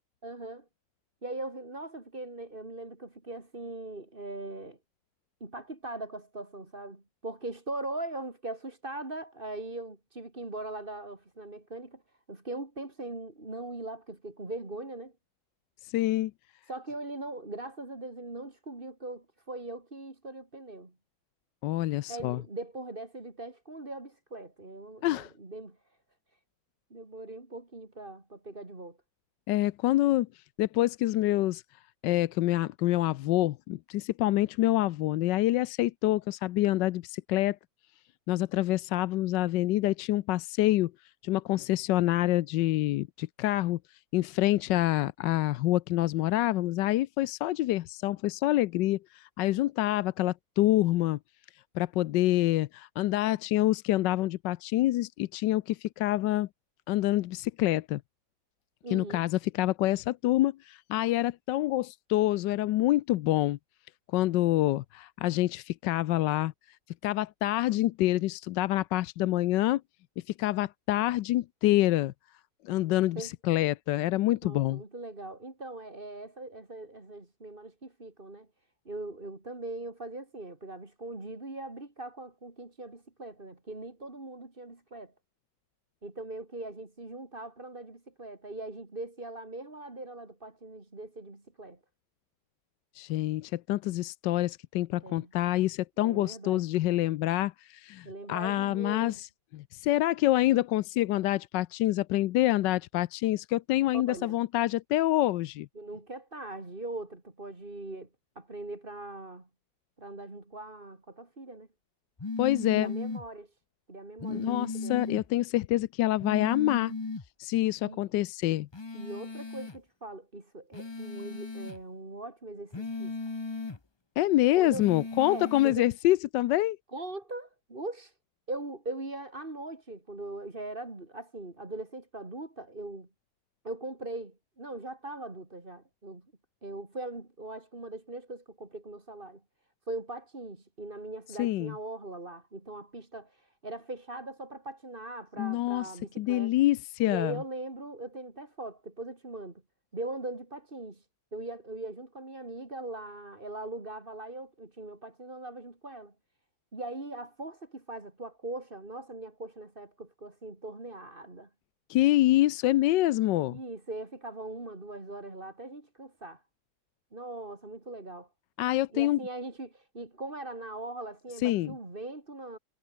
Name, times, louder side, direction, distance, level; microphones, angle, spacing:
voice 1, 0.2-0.7 1.2-4.8 5.4-12.0 12.3-15.1 16.7-20.9 22.1-25.8 26.9-29.0 58.8-59.2 73.2-73.3 74.4-78.5 78.9-85.1 86.0-91.8 95.0-95.3 96.0-96.6 98.0-99.2 103.9-104.4 105.8-108.1 108.4-109.5 110.0-111.7 112.7-113.5 113.9-115.0 117.8-118.0 118.9-123.2 124.6-124.9 125.2-125.9 126.9-128.1 128.5-133.1 133.6-136.3 136.6-139.4 139.9-146.5 147.1-149.6 149.9-151.1 151.3-156.1 156.7-161.5 163.5-166.4 167.1-168.3 168.9-172.6, right 2 dB, 25° right, 3.4 m, -40 dB
voice 2, 15.8-16.3 21.6-22.4 25.0-25.3 29.5-30.3 30.6-31.6 32.0-37.6 38.3-40.9 41.2-43.8 44.1-51.2 51.7-56.5 56.9-58.0 58.9-63.6 64.1-66.5 67.0-69.8 70.3-72.1 72.6-74.8 92.9-99.3 99.5-105.7 112.4-112.9 114.3-116.9 117.4-118.7 124.2-126.8 141.4-141.8 145.4-145.9 146.2-147.4 161.9-163.6 168.6-169.2 171.4-171.7, left 15 dB, 75° left, 1.2 m, -26 dB
sound 1, 112.2-113.3 114.2-115.3 116.2-117.3 118.7-119.8 120.7-121.8 122.7-123.8 124.7-125.8, left 3 dB, 25° left, 0.5 m, -36 dB
omnidirectional pair, 2.1 m